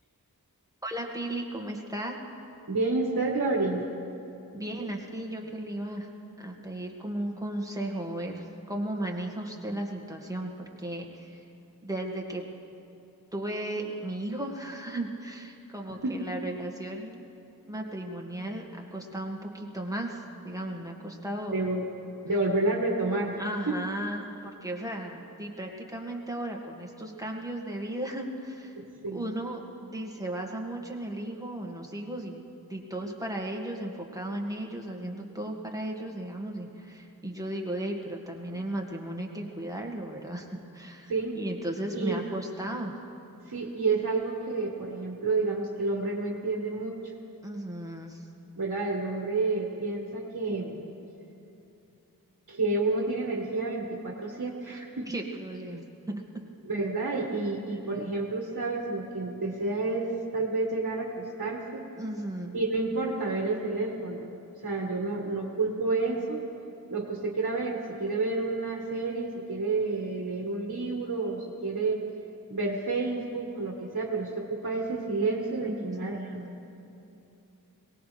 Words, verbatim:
Hola Pili, ¿cómo está? Bien, ¿y usted, Glory? Bien, aquí yo que le iba a pedir como un consejo, ver cómo maneja usted la situación, porque desde que tuve mi hijo, como que la relación matrimonial ha costado un poquito más, digamos, me ha De, costado, vol- de volverla a retomar. ajá, porque o sea, di prácticamente ahora con estos cambios de vida. Sí, Uno dice, se basa mucho en el hijo o en los hijos y, y todo es para ellos, enfocado en ellos, haciendo todo para ellos, digamos, y, y yo digo, de ahí, pero también el matrimonio hay que cuidarlo, ¿verdad? sí. Y entonces me ha Y costado. sí, y es algo que, por ejemplo, digamos que el hombre no entiende mucho, Ujú. ¿verdad? El hombre piensa que, que uno tiene energía veinticuatro siete, Qué problema. ¿verdad? Y, y, por ejemplo, usted a veces lo que desea es tal vez llegar a acostarse Ujú. y no importa ver el teléfono. O sea, yo no, no culpo eso, lo que usted quiera ver, si quiere ver una serie, si quiere leer un libro, o si quiere ver Facebook o lo que sea, pero usted ocupa ese silencio de que nadie,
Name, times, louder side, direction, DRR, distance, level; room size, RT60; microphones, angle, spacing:
voice 1, 0.8-2.2 4.5-6.1 6.4-11.4 11.8-12.5 13.3-17.3 17.7-21.6 23.4-28.8 29.1-32.4 32.7-42.9 47.4-48.3 54.7-56.4 57.7-57.8 62.0-62.6 75.6-76.7, right 1 dB, 10° right, 0 dB, 2.0 m, -35 dB
voice 2, 2.7-3.8 16.0-16.2 21.5-21.9 22.2-23.8 28.8-29.3 41.1-41.4 41.9-42.2 43.5-47.0 48.6-50.8 52.5-55.1 56.6-61.9 62.5-64.3 64.6-66.4 66.9-72.0 72.5-76.4, right 3 dB, 55° right, -1 dB, 1.8 m, -30 dB
22.5 x 19.0 x 3.4 m, 2.8 s
wide cardioid pair, 65°, 37 cm